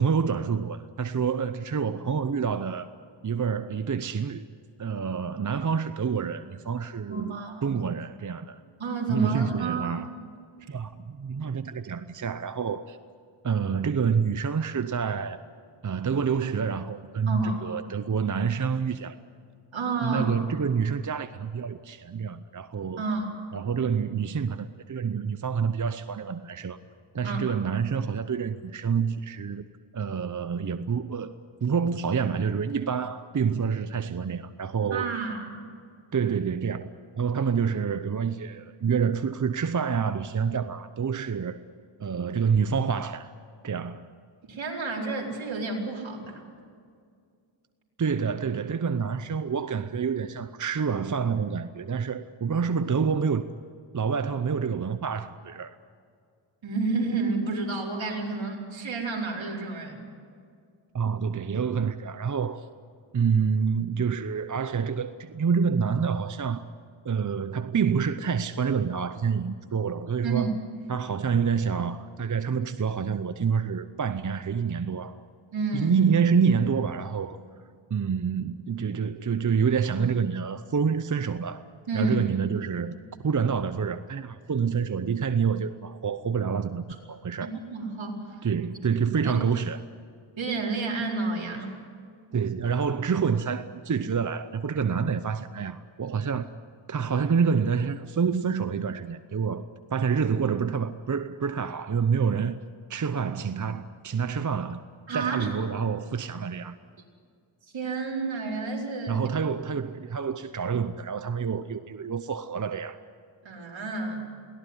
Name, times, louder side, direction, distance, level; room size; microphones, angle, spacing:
voice 1, 0.0-2.9 3.2-4.5 4.8-8.6 9.1-10.1 10.7-13.0 13.4-15.4 15.8-19.2 20.0-23.0 23.5-26.8 27.1-29.6 29.9-31.3 31.6-35.2 36.1-36.9 37.2-41.6 42.0-43.3 43.6-44.1 48.0-53.5 53.9-55.7 60.9-62.7 63.1-66.7 67.0-70.5 70.9-75.2 75.7-77.4 77.9-81.7 81.9-83.0 83.2-87.5 88.4-89.8 92.3-96.5 96.9-99.7 99.9-102.6 102.9-104.8 105.1-106.8 109.1-113.0, right 6 dB, 40° right, 0.8 m, -27 dB
voice 2, 7.1-7.8 8.8-10.1 17.3-17.6 19.7-20.3 23.0-23.3 27.2-27.6 34.9-35.6 44.4-46.4 56.6-60.0 70.2-70.8 75.5-75.9 81.9-82.2 87.7-88.5 89.2-89.4 90.4-91.7 105.1-105.5 107.6-109.3 113.4-114.3, right 4 dB, 65° right, 4.6 m, -30 dB
23.0 x 17.5 x 10.0 m
wide cardioid pair, 80°, 49 cm